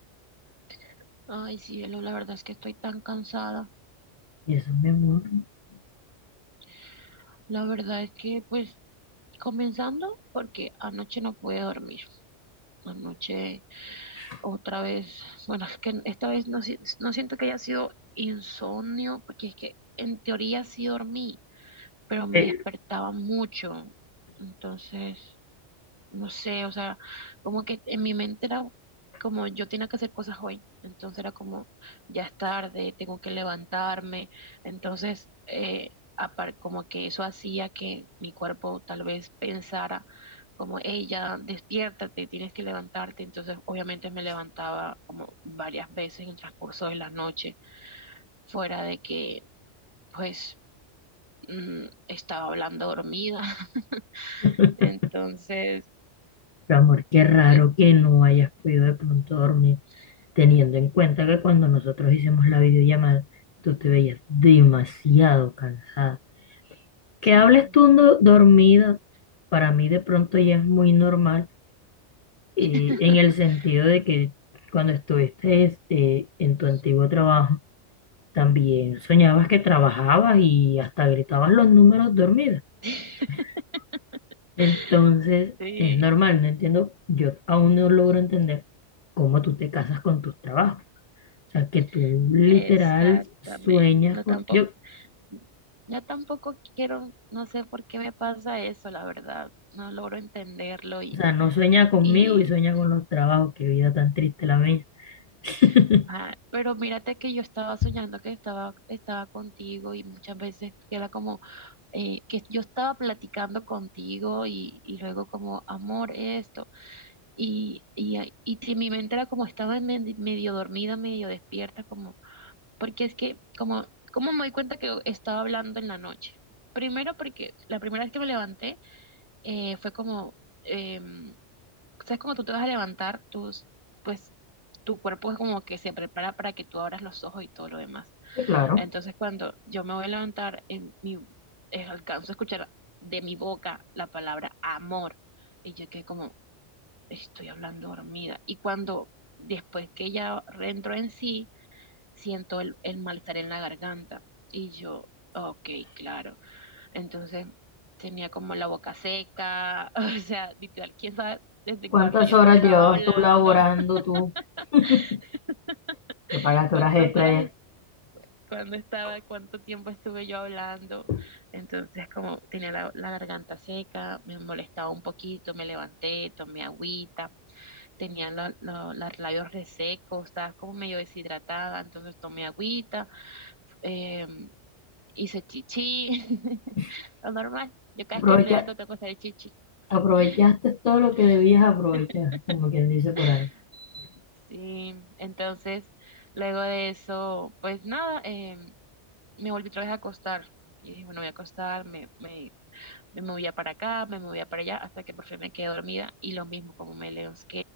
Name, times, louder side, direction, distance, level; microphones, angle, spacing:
voice 1, 1.3-3.7 6.7-8.7 9.4-12.2 12.8-19.7 20.0-22.5 22.9-23.9 24.4-25.3 26.1-28.7 29.2-35.9 36.2-48.2 48.5-49.4 50.1-50.5 51.5-55.8 57.5-57.6 59.9-60.1 67.6-67.7 72.6-73.2 73.5-73.7 76.7-76.8 78.9-79.1 82.8-83.8 84.6-85.1 85.6-86.1 91.9-92.1 92.5-94.6 94.8-95.0 95.3-95.4 95.9-101.2 101.5-101.6 102.0-102.5 105.6-105.7 106.1-122.5 122.8-126.4 126.7-129.1 129.4-130.3 130.6-131.4 132.1-133.6 134.0-134.2 134.9-141.3 141.7-142.7 143.0-145.1 145.6-146.3 147.1-149.1 149.4-151.5 151.7-151.9 152.2-154.2 154.5-155.0 155.3-157.5 158.0-161.4 161.7-163.6 164.1-165.1 165.5-165.8 166.3-167.5 168.5-183.5 183.8-184.5 185.2-189.5 190.2-190.4 191.1-191.4 191.9-192.2 192.5-192.6 193.2-193.6 194.5-198.7 199.4-200.5 200.8-207.6, right 2 dB, 25° right, 2.2 m, -33 dB
voice 2, 4.5-5.4 14.2-14.4 22.3-22.6 54.4-54.9 56.7-59.8 60.4-63.2 63.6-66.2 67.2-69.0 69.5-71.5 72.6-74.3 74.7-77.6 78.3-82.6 84.6-88.6 89.2-90.8 91.5-93.2 93.7-94.7 101.1-106.1 138.4-138.9 161.9-164.3 164.7-165.1 166.3-167.5 171.1-171.2 186.8-186.9 188.2-188.6 189.9-193.5 193.8-194.1, left 7 dB, 60° left, 0.4 m, -19 dB
omnidirectional pair, 1.2 m